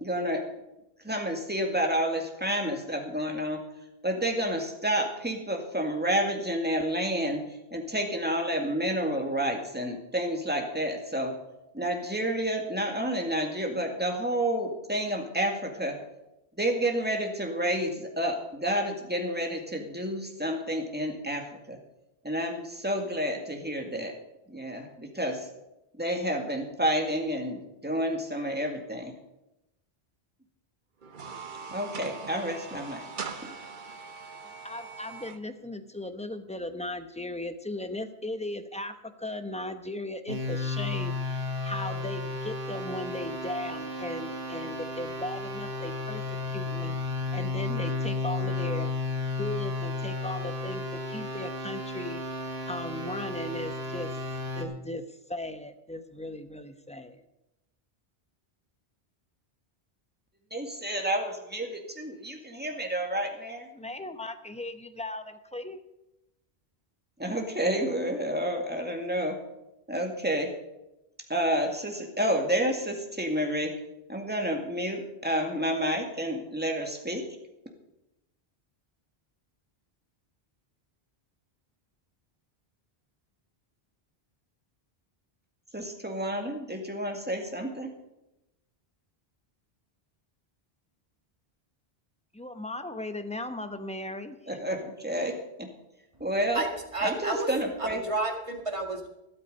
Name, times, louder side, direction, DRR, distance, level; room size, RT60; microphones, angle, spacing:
voice 1, 0.0-0.4 1.0-3.6 4.0-7.4 7.7-11.3 11.7-16.0 16.6-21.8 22.2-24.1 24.5-25.5 26.0-29.1 31.7-33.1 60.5-63.7 67.2-69.4 69.9-70.5 71.3-73.7 74.1-77.2 85.7-87.9 94.5-95.7 96.2-96.6 97.0-98.0, equal, 10° right, 2 dB, 2.0 m, -30 dB
sound 1, 31.0-35.4, right 5 dB, 55° right, 1.0 m, -41 dB
voice 2, 34.4-48.9 49.4-52.2 52.7-54.2 54.5-57.2 63.5-65.8 92.3-94.4, left 1 dB, 5° left, 9 dB, 0.8 m, -37 dB
sound 2, 40.3-54.6, left 2 dB, 75° right, 1.9 m, -33 dB
voice 3, 96.9-97.5 97.8-99.1, right 2 dB, 30° right, 2 dB, 2.0 m, -30 dB
12.5 x 12.5 x 5.4 m, 0.90 s
omnidirectional pair, 1.0 m